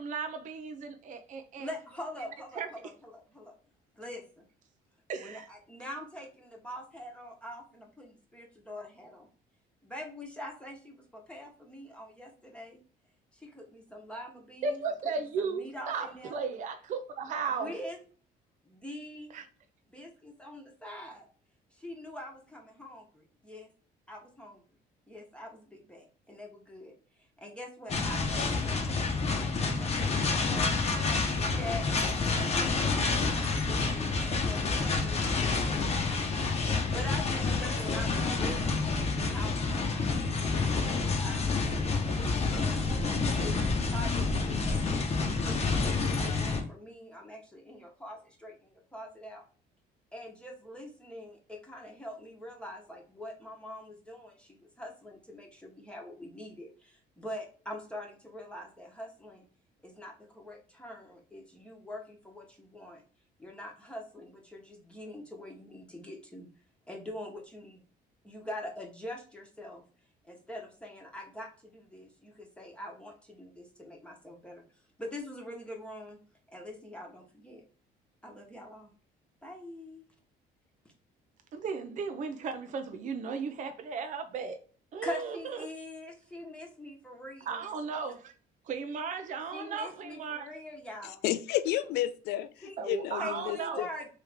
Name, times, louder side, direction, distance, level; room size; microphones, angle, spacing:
voice 1, 0.0-1.7 2.6-2.7 5.1-5.5 14.6-17.7 19.3-19.4 81.5-84.6 84.9-85.7 87.5-88.3 88.7-90.5 92.8-93.8, right 5 dB, 50° right, 0.5 m, -35 dB
voice 2, 1.6-3.5 4.0-4.4 5.2-9.3 9.8-12.8 13.3-14.8 15.4-16.4 17.5-18.0 18.6-19.3 19.9-21.3 21.7-23.7 24.1-24.6 25.1-26.9 27.4-29.9 30.5-31.8 32.4-38.9 39.3-45.0 45.4-49.4 50.1-59.5 59.8-63.0 63.4-66.5 66.9-67.8 68.2-69.8 70.3-74.6 75.0-76.2 76.5-77.6 78.2-78.9 79.4-80.0 85.0-87.6 89.5-91.2 92.6-92.7 93.2-94.1, left 1 dB, 5° left, 1.1 m, -44 dB
sound 1, 27.9-46.6, left 4 dB, 40° left, 0.9 m, -29 dB
voice 3, 91.0-93.9, left 14 dB, 75° left, 0.4 m, -32 dB
3.4 x 3.1 x 3.5 m
cardioid pair, 110°, 17 cm